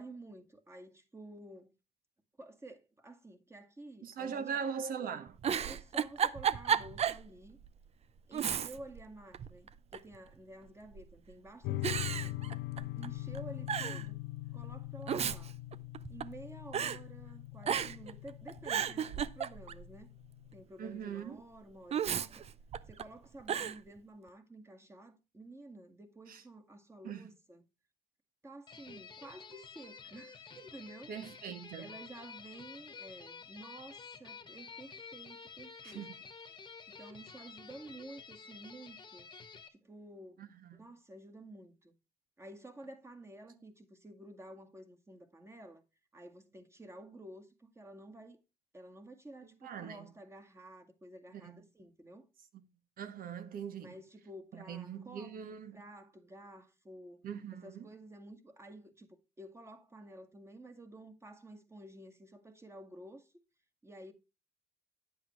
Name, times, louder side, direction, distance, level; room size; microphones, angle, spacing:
voice 1, 0.0-1.7 2.4-4.6 5.6-7.6 8.3-12.4 12.9-14.2 14.5-15.5 16.1-20.1 20.5-22.5 22.9-27.6 28.4-31.1 31.8-36.1 36.9-39.3 39.7-41.9 42.4-45.8 46.1-48.4 48.7-52.3 53.8-57.3 57.6-63.3 63.8-64.1, right 1 dB, 15° right, 1.8 m, -51 dB
voice 2, 4.0-5.4 12.4-12.5 20.8-21.4 26.3-26.4 27.0-27.3 31.1-31.9 35.8-36.1 40.4-40.9 49.6-50.1 51.3-51.6 53.0-54.0 54.5-55.8 57.2-57.9, right 7 dB, 55° right, 1.5 m, -41 dB
Giggle, 5.3-7.3 7.6-7.7 8.3-9.0 9.3-10.1 10.9-11.3 11.8-13.1 13.3-13.4 13.7-14.1 14.9-16.4 16.7-17.0 17.6-18.1 18.5-19.9 21.9-23.0 23.5-23.8, right 8 dB, 40° right, 0.6 m, -33 dB
sound 1, 11.6-20.6, left 17 dB, 90° left, 0.6 m, -42 dB
sound 2, 28.7-39.7, left 5 dB, 25° left, 1.5 m, -51 dB
10.0 x 8.0 x 3.1 m
cardioid pair, 110°, 17 cm